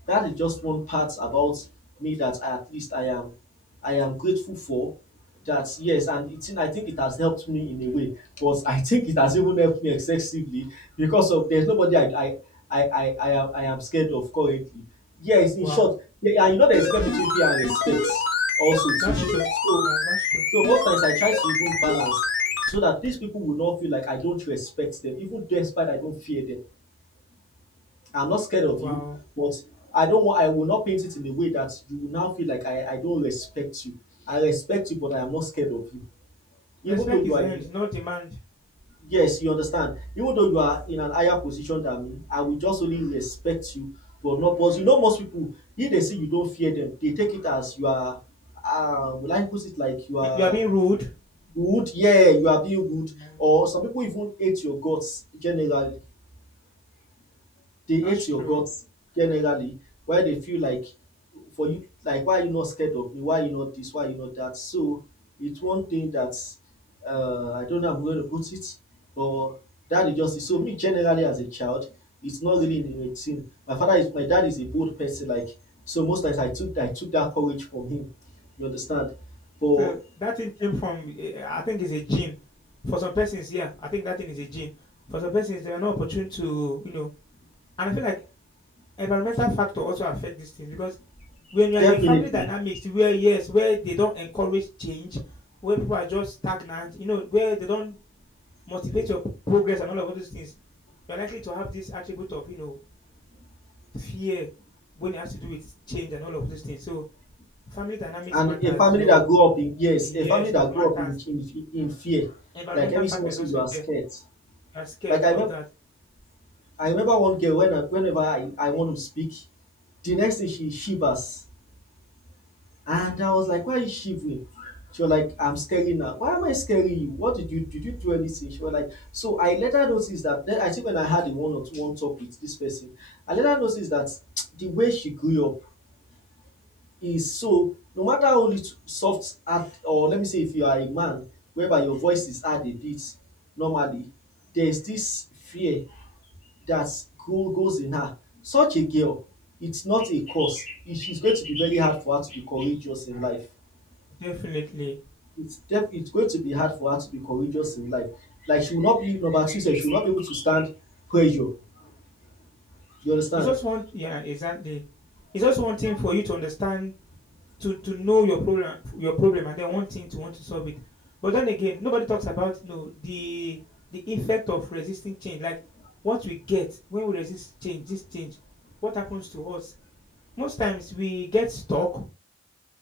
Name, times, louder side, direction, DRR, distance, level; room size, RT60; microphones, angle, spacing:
voice 1, 0.1-1.6 2.0-3.3 3.8-4.9 5.5-12.3 12.7-14.8 15.2-15.9 16.2-18.2 18.6-19.1 19.6-19.8 20.5-22.2 22.7-26.6 28.1-29.0 29.4-29.6 29.9-33.9 34.3-36.0 36.8-37.6 39.0-39.9 40.2-43.9 44.2-45.5 45.8-48.2 48.6-50.5 51.5-53.0 53.4-55.9 57.9-58.6 59.2-59.7 60.1-60.8 61.6-65.0 65.4-66.5 67.0-68.7 69.2-69.5 69.9-71.8 72.2-73.4 73.7-75.4 75.9-78.0 78.6-79.1 79.6-79.9 91.8-92.4 108.3-112.3 112.7-114.0 115.1-115.5 116.8-119.4 120.0-121.4 122.9-132.1 132.4-134.0 134.6-135.5 137.0-137.6 137.9-141.2 141.6-143.1 143.6-144.0 144.5-145.2 145.5-145.8 146.7-148.1 148.4-149.1 149.6-153.4 155.7-158.0 158.5-160.7 161.1-161.5 163.0-163.5, equal, 40° left, -1 dB, 1.3 m, -24 dB
sound 1, 16.7-22.8 23.0-23.1, left 5 dB, 65° left, 0.7 m, -25 dB
voice 2, 19.0-19.5 19.8-20.4 28.8-29.2 36.9-38.3 50.2-51.1 53.1-53.4 58.0-58.6 79.8-82.3 82.8-84.7 85.1-87.1 87.8-88.2 89.0-91.0 91.5-95.2 95.6-98.0 98.7-99.2 99.5-100.5 101.1-102.8 103.9-104.5 105.0-107.0 107.7-109.2 110.0-110.4 110.7-111.1 112.5-113.8 114.7-115.6 154.2-155.0 163.4-164.8 165.3-166.9 167.6-170.7 171.2-173.6 173.9-175.5 176.0-178.4 178.8-179.7 180.4-182.1, left 2 dB, 25° left, -2 dB, 0.6 m, -27 dB
3.3 x 2.6 x 2.7 m, 0.29 s
head